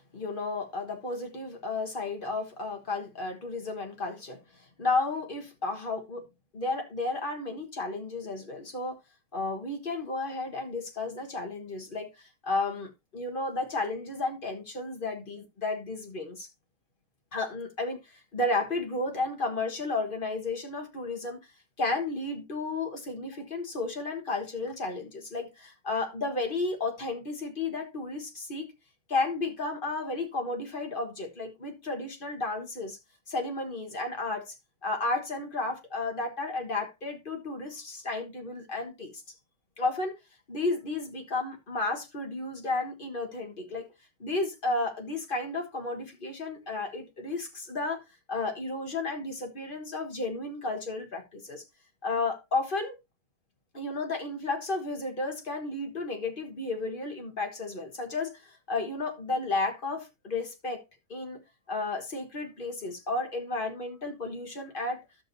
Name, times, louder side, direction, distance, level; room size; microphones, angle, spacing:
voice 1, 0.1-4.4 4.8-6.2 6.5-9.0 9.3-12.1 12.4-16.5 17.3-18.0 18.3-21.4 21.8-28.7 29.1-33.0 33.3-34.5 34.8-39.1 39.8-40.1 40.5-43.9 44.2-48.0 48.3-51.6 52.0-53.0 53.7-58.3 58.7-60.8 61.1-61.4 61.7-65.0, left 3 dB, 30° left, 1.4 m, -32 dB
13.0 x 6.3 x 2.6 m
omnidirectional pair, 1.8 m